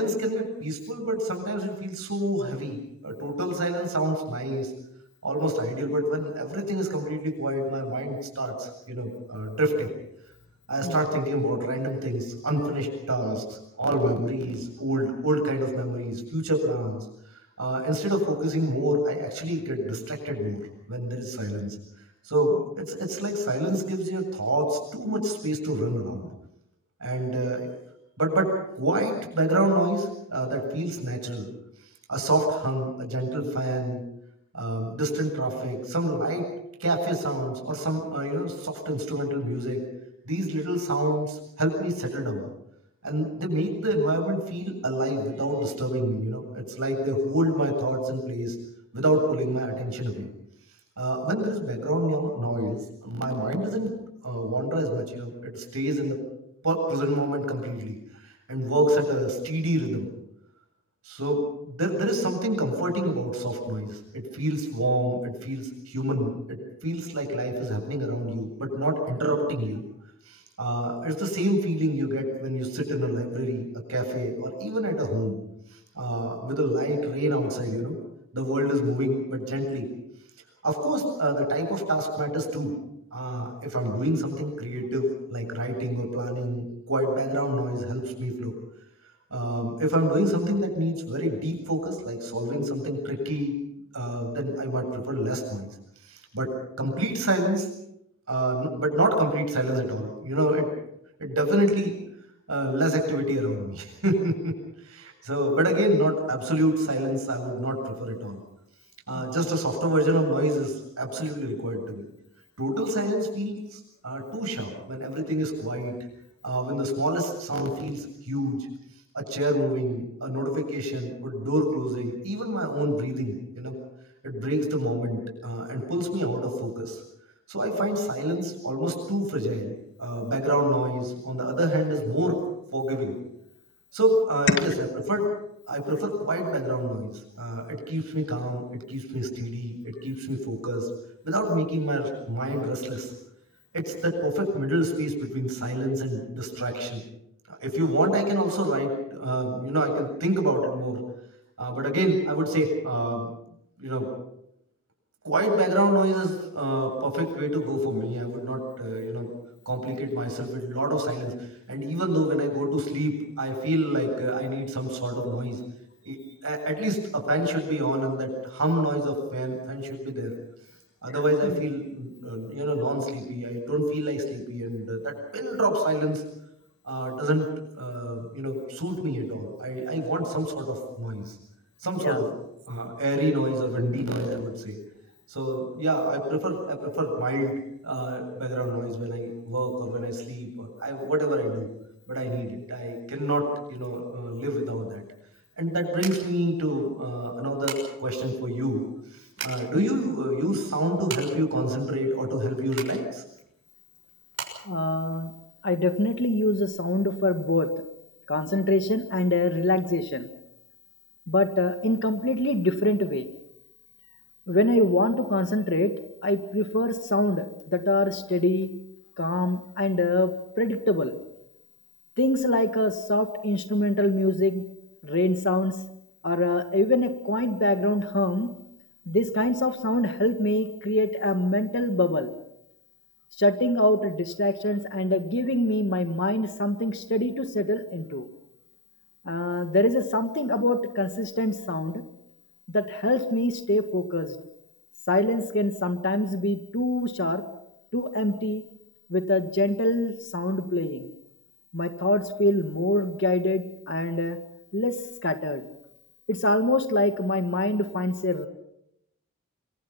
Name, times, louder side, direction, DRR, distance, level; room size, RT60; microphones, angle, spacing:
voice 1, 0.0-2.8 3.0-4.7 5.2-9.9 10.7-17.0 17.6-20.6 20.9-21.8 22.3-26.3 27.0-27.7 28.2-31.5 32.1-34.0 34.5-36.5 36.8-39.8 40.3-42.5 43.0-48.6 48.9-50.3 51.0-53.9 54.2-56.2 56.6-58.0 58.5-60.1 61.0-69.8 70.3-75.4 75.9-78.0 78.3-79.9 80.6-82.7 83.1-88.5 89.3-93.5 93.9-95.7 96.1-96.5 96.8-97.7 98.3-100.7 101.2-101.9 102.5-104.5 104.9-108.4 109.1-112.0 112.6-115.9 116.4-118.6 119.1-123.7 124.2-127.0 127.5-129.7 130.0-132.4 132.7-133.1 133.9-135.3 135.7-138.6 138.9-140.9 141.2-143.1 143.7-147.0 147.5-151.0 151.6-153.3 153.8-154.1 155.2-159.3 159.7-161.3 161.7-165.6 166.0-166.2 166.4-170.3 171.0-176.2 176.8-177.5 177.8-181.3 181.8-182.3 182.7-184.8 185.3-187.5 187.8-191.7 192.1-195.0 195.6-198.8 199.4-203.2, right 1 dB, 90° right, 4 dB, 7.7 m, -27 dB
sound 1, 194.6-205.7, right 6 dB, 65° right, 6.6 m, -40 dB
voice 2, 204.7-205.3 205.6-207.7 208.3-210.3 211.3-213.3 214.5-215.9 216.2-218.7 219.2-220.3 220.6-221.1 222.2-224.6 225.0-225.8 226.2-228.5 229.1-232.3 233.4-238.3 239.2-242.0 242.7-244.4 245.1-247.4 247.9-248.6 249.1-251.1 251.7-254.4 254.7-254.9 255.2-255.7 256.3-258.5, left 1 dB, 55° left, 9 dB, 1.9 m, -24 dB
26.5 x 24.5 x 5.9 m, 0.77 s
head